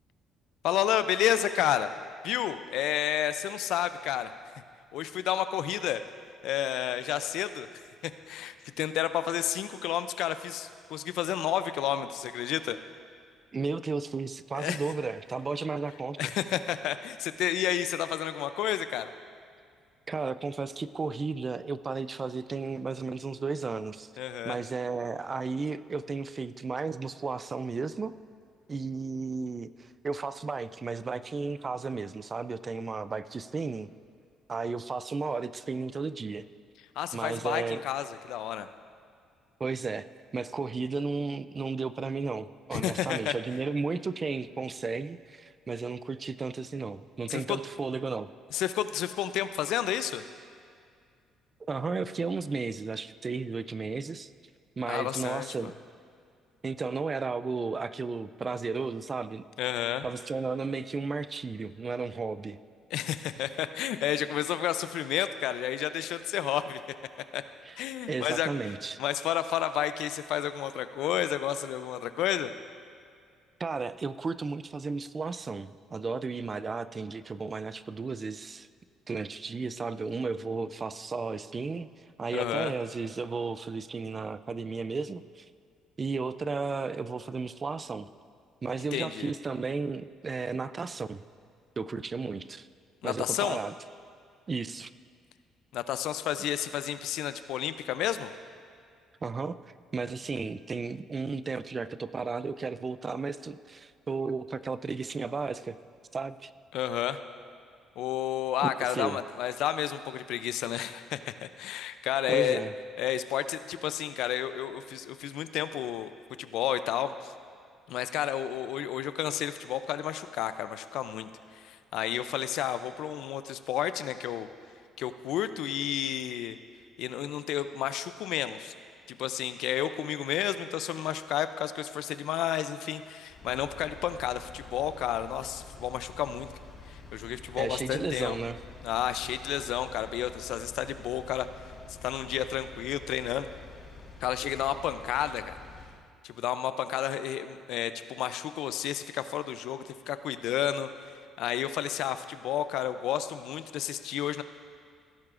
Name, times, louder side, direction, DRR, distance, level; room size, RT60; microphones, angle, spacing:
voice 1, 0.6-1.9 2.2-4.3 4.9-6.0 6.4-7.7 8.0-12.8 14.5-14.8 16.2-19.1 24.2-24.6 37.0-38.7 42.7-43.3 47.3-47.6 48.5-50.2 54.9-55.5 59.6-60.1 62.9-66.8 67.3-67.4 67.8-68.5 69.0-72.5 82.3-82.7 88.9-89.3 93.0-93.6 95.7-98.3 106.7-107.2 108.0-112.6 113.0-116.1 116.4-117.3 117.9-124.5 125.0-126.6 127.0-128.7 129.1-136.5 136.9-138.4 138.8-143.5 144.2-145.5 146.2-154.4, left 11 dB, 80° left, 12 dB, 0.4 m, -31 dB
voice 2, 13.5-16.3 20.1-24.1 24.4-28.1 28.7-33.9 34.5-36.4 37.1-37.8 39.6-40.1 40.3-48.3 51.7-54.3 54.8-55.7 56.6-59.4 60.0-62.6 67.7-67.8 68.1-69.0 73.6-78.7 79.1-81.9 82.2-85.5 86.0-88.1 88.6-91.2 91.8-92.7 93.0-93.7 94.5-94.9 99.2-99.6 99.9-105.8 106.1-106.5 108.6-109.2 112.3-112.7 137.6-138.6, right 4 dB, 35° right, 15 dB, 0.3 m, -34 dB
Engine, 133.3-145.9, left 3 dB, 50° left, 1.9 m, -48 dB
16.5 x 10.5 x 2.5 m, 2.3 s
cardioid pair, 90°, 0 cm